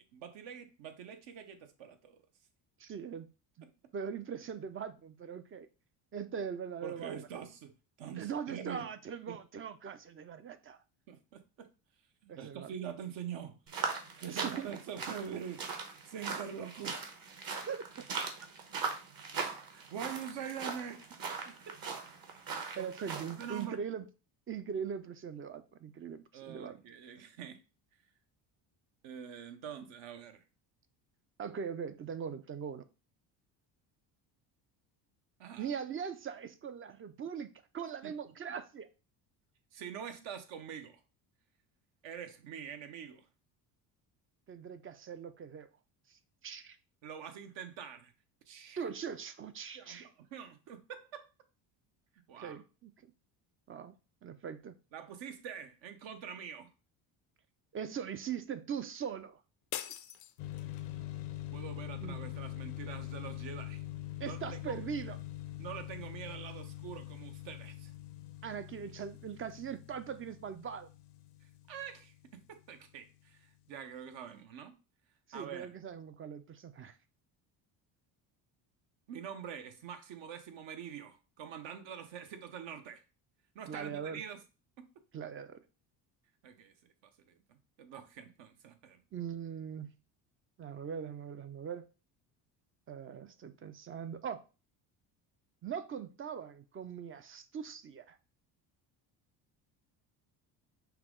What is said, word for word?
Batile batileche y galletas para todos. Sí, es peor impresión de Batman, pero ok. Este es el verdadero ¿Por qué Batman. estás tan ¿De dónde está? Tengo, tengo cáncer de garganta. Esta ciudad te enseñó que se puede sobrevivir sin interlocutor. Why you say that, man? Perfecto, increíble, increíble impresión de Batman, increíble impresión okay, de Batman. Okay. Uh, entonces, a ver. Ok, ok, te tengo uno, te tengo uno. Ah. Mi alianza es con la república, con la democracia. Si no estás conmigo, eres mi enemigo. Tendré que hacer lo que debo. Lo vas a intentar. Wow. Okay, okay. Wow, en efecto. La pusiste en contra mío. Eso lo hiciste tú solo. Puedo ver a través de las mentiras de los Jedi. Estás no tengo, perdido. No le tengo miedo al lado oscuro como ustedes. Anakin, el, el canciller Palpatine es malvado. Ok, ya creo que sabemos, ¿no? Sí, a creo ver. que sabemos cuál es el personaje. Mi nombre es Máximo Décimo Meridio, comandante de los ejércitos del norte. No están detenidos. Gladiador. Ok, sí, facilito. Te toca entonces, a ver. Mm, déjame ver, déjame ver, déjame ver. Uh, estoy pensando... ¡Oh! No contaban con mi astucia.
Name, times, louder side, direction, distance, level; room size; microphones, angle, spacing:
voice 1, 0.0-2.2 3.6-3.7 6.8-8.9 9.3-9.4 11.1-11.7 12.2-13.6 14.2-15.6 16.1-17.1 19.7-22.0 22.7-23.8 26.3-27.6 29.0-30.4 35.4-35.7 38.0-38.1 39.7-41.0 42.0-43.3 47.0-48.1 48.5-48.8 49.7-51.3 52.3-52.6 54.9-56.7 61.5-63.8 64.2-64.8 65.6-67.9 71.7-74.8 75.3-75.7 79.1-83.0 83.5-84.4 84.8-84.9 86.4-86.9 87.3-89.0, right 8 dB, 60° right, 0.9 m, -45 dB
voice 2, 2.8-3.3 3.6-3.7 3.9-5.7 6.1-7.3 8.2-10.8 12.3-12.7 14.3-14.7 17.7-18.1 22.8-24.1 24.5-26.8 31.4-32.8 35.6-38.9 44.5-45.7 46.1-46.8 48.8-50.1 52.4-53.1 53.7-53.9 54.2-54.7 57.7-59.4 62.0-62.2 64.2-65.2 68.4-70.9 75.3-77.0 83.7-84.2 85.1-85.6 89.1-90.0 90.6-91.9 92.9-94.4 95.6-98.2, right 7 dB, 30° right, 0.4 m, -41 dB
sound 1, 13.7-23.7, right 5 dB, 45° right, 1.1 m, -40 dB
sound 2, 59.7-61.0, left 11 dB, 40° left, 0.4 m, -43 dB
sound 3, 60.4-72.8, left 14 dB, 85° left, 0.7 m, -44 dB
5.7 x 2.0 x 3.7 m
supercardioid pair, 75°, 49 cm